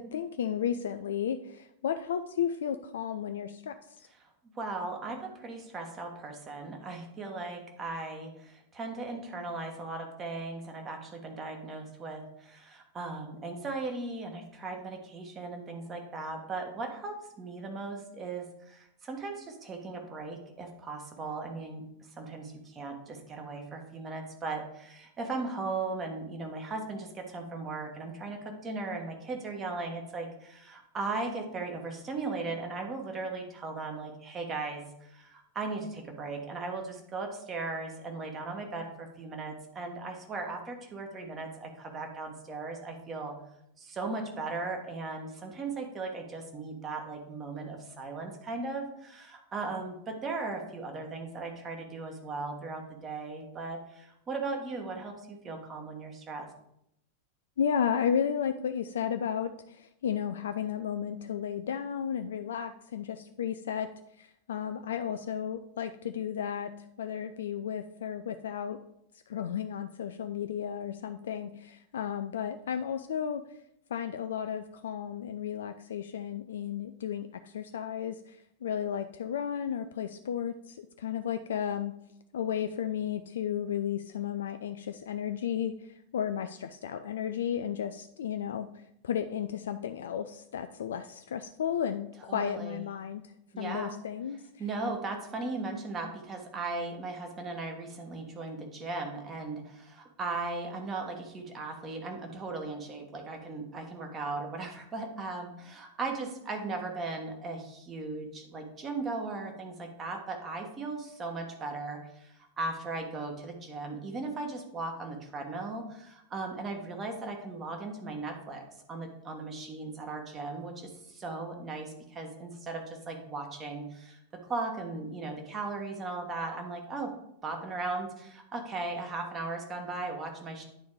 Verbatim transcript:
Thinking recently, what helps you feel calm when you're stressed? Well, I'm a pretty stressed out person. I feel like I tend to internalize a lot of things, and I've actually been diagnosed with um, anxiety, and I've tried medication and things like that. But what helps me the most is sometimes just taking a break if possible. I mean, sometimes you can't just get away for a few minutes, but if I'm home and, you know, my husband just gets home from work and I'm trying to cook dinner and my kids are yelling, it's like I get very overstimulated and I will literally tell them like, "Hey guys, I need to take a break." And I will just go upstairs and lay down on my bed for a few minutes. And I swear, after two or three minutes, I come back downstairs. I feel so much better. And sometimes I feel like I just need that like moment of silence, kind of. Um, but there are a few other things that I try to do as well throughout the day. But what about you? What helps you feel calm when you're stressed? Yeah, I really like what you said about, you know, having that moment to lay down and relax and just reset. Um, I also like to do that, whether it be with or without scrolling on social media or something. Um, but I'm also find a lot of calm and relaxation in doing exercise. Really like to run or play sports. It's kind of like um, a way for me to release some of my anxious energy or my stressed out energy and just, you know, put it into something else that's less stressful and quiet my Totally. mind from those Yeah. things. No, that's funny you mentioned that because I my husband and I recently joined the gym and I I'm not like a huge athlete. I'm, I'm totally in shape. Like I can I can work out or whatever. But um I just I've never been a huge like gym goer or things like that. But I feel so much better after I go to the gym, even if I just walk on the treadmill. Um, and I realized that I can log into my Netflix on the on the machines at our gym, which is so nice because instead of just like watching the clock and you know the calories and all of that, I'm like, oh, bopping around. Okay, a half an hour has gone by. I watched my sh-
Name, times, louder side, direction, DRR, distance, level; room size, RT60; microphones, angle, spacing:
voice 1, 0.0-4.1 57.6-63.9 64.2-68.8 69.3-73.6 73.9-81.9 82.3-93.2 93.6-94.4, left 8 dB, 60° left, 8 dB, 0.3 m, -33 dB
voice 2, 4.5-21.8 22.2-43.3 43.8-56.5 92.3-92.8 93.5-93.9 94.6-127.1 127.4-130.6, right 3 dB, 25° right, 3 dB, 1.4 m, -37 dB
9.3 x 4.2 x 4.8 m, 0.79 s
figure-of-eight pair, 90°, 0 cm